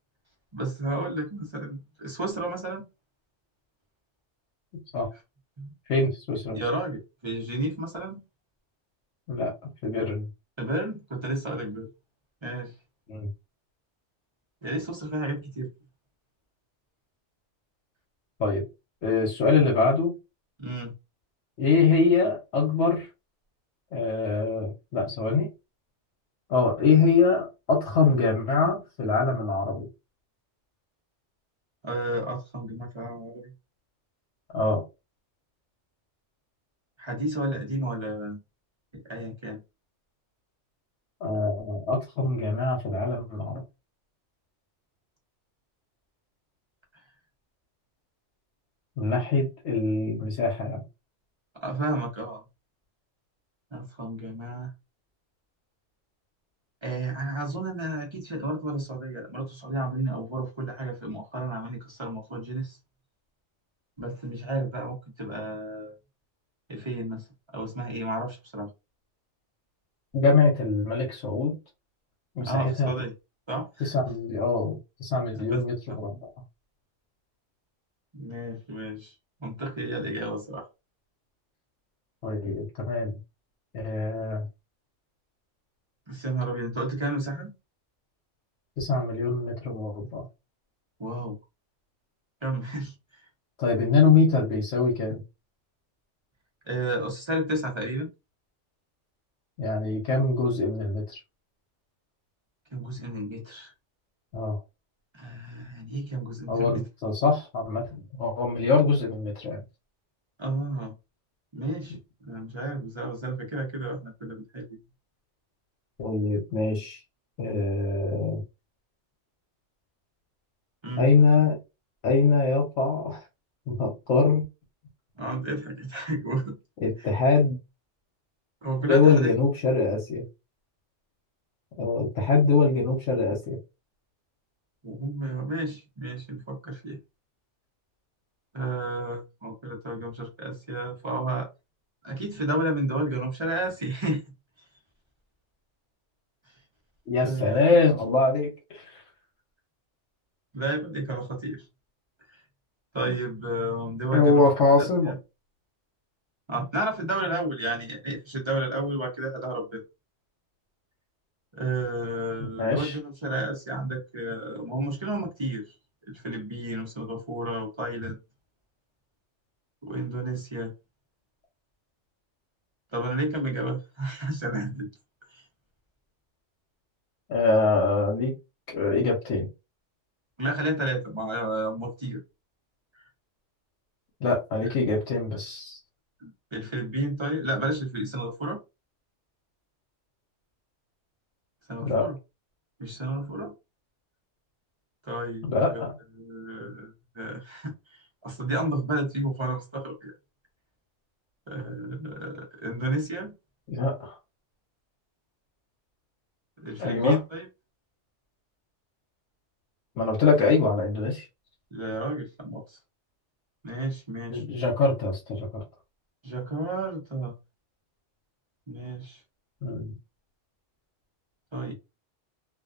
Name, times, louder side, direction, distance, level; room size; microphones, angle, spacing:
voice 1, 0.5-2.9 5.6-5.7 6.5-8.2 10.6-11.9 12.4-12.7 14.6-15.7 20.6-20.9 31.8-33.5 37.0-38.4 38.9-39.6 51.5-52.4 53.7-54.7 56.8-62.8 64.0-65.9 66.7-67.2 67.5-68.7 72.4-73.1 73.5-74.0 75.3-75.6 78.1-79.1 79.4-80.7 86.1-87.5 91.0-91.4 92.4-92.9 96.7-98.1 102.7-103.7 105.1-106.8 110.4-110.9 111.5-114.7 120.8-121.1 125.2-126.6 127.0-127.1 128.6-129.3 134.8-137.0 138.5-141.5 142.0-144.2 147.2-147.6 150.5-151.6 152.3-152.4 152.9-154.4 154.8-155.1 156.5-159.8 161.5-165.7 166.1-168.2 169.8-170.7 172.9-174.9 175.3-175.4 180.4-182.2 182.9-183.0 186.2-188.6 191.7-192.2 192.8-193.5 195.0-195.9 196.2-200.1 201.5-203.3 206.6-207.5 211.7-212.8 213.6-214.4 216.2-217.3 218.7-219.2 221.5-221.7, right 1 dB, 30° right, 0.6 m, -31 dB
voice 2, 5.9-6.6 9.3-9.5 9.8-10.3 13.1-13.3 18.4-18.6 19.0-20.1 21.6-23.1 23.9-25.5 26.5-29.9 34.5-34.8 41.2-43.6 49.0-50.8 70.1-71.6 72.4-72.9 73.8-76.2 82.2-83.2 83.7-84.4 88.8-90.2 93.6-95.2 99.6-101.2 104.3-104.6 106.5-107.8 108.2-109.6 116.0-117.0 117.4-118.4 121.0-121.6 122.0-123.2 123.7-124.4 126.8-127.6 128.9-130.2 131.8-133.6 147.1-149.0 153.1-153.2 154.1-155.2 162.4-162.9 177.3-178.3 178.7-179.5 184.2-185.8 191.8-192.1 195.4-196.0 203.7-204.1 206.8-207.2 210.0-211.3 214.3-215.6 219.6-220.0, left 4 dB, 80° left, 1.0 m, -24 dB
2.4 x 2.2 x 2.4 m
omnidirectional pair, 1.2 m